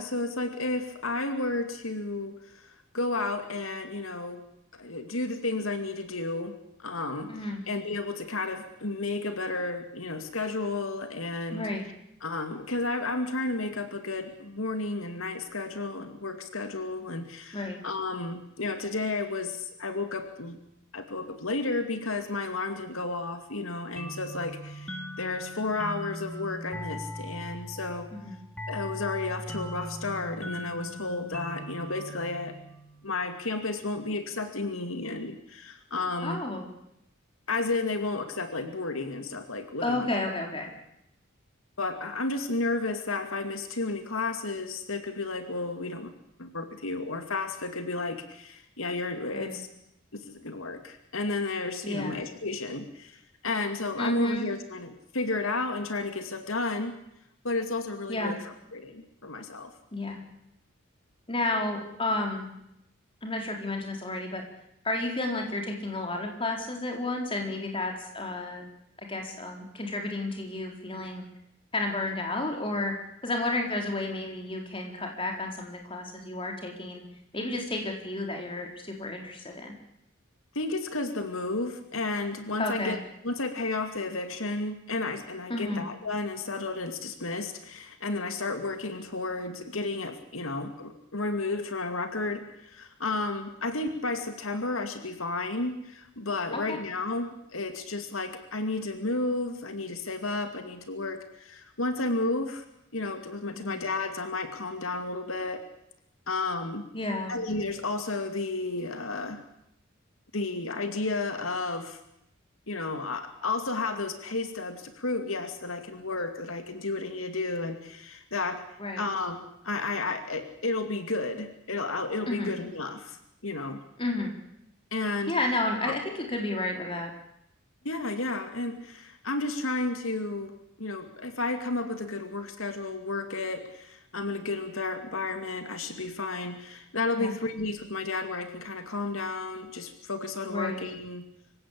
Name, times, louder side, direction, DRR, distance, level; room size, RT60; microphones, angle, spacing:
voice 1, 0.0-4.4 4.8-7.3 7.7-11.7 12.2-20.6 20.9-28.1 28.7-32.6 33.0-36.4 37.5-40.1 41.8-46.1 46.4-49.7 50.1-56.9 57.4-58.4 58.7-59.7 80.5-102.6 102.9-105.6 106.3-106.8 107.3-109.4 110.3-112.0 112.7-118.6 119.0-123.2 123.4-123.8 124.9-125.3 125.8-126.0 127.8-130.5 130.8-141.2, left 3 dB, 90° left, 7 dB, 2.5 m, -32 dB
voice 2, 7.3-7.6 11.5-11.8 17.5-17.8 28.1-28.4 36.2-36.7 39.8-40.7 49.3-49.6 51.8-52.1 54.0-54.5 58.1-58.3 59.9-60.2 61.3-62.5 63.2-64.4 64.8-68.7 69.1-71.2 71.7-72.9 73.2-77.0 77.3-79.8 82.6-83.0 85.5-85.8 96.5-96.8 103.6-103.8 106.9-107.4 118.8-119.1 122.3-122.5 124.0-124.3 125.3-127.1 137.2-137.3 140.5-140.8, left 2 dB, 25° left, 2 dB, 4.3 m, -31 dB
sound 1, 24.0-33.3, equal, 5° left, 2.1 m, -40 dB
26.0 x 16.5 x 8.5 m, 0.79 s
head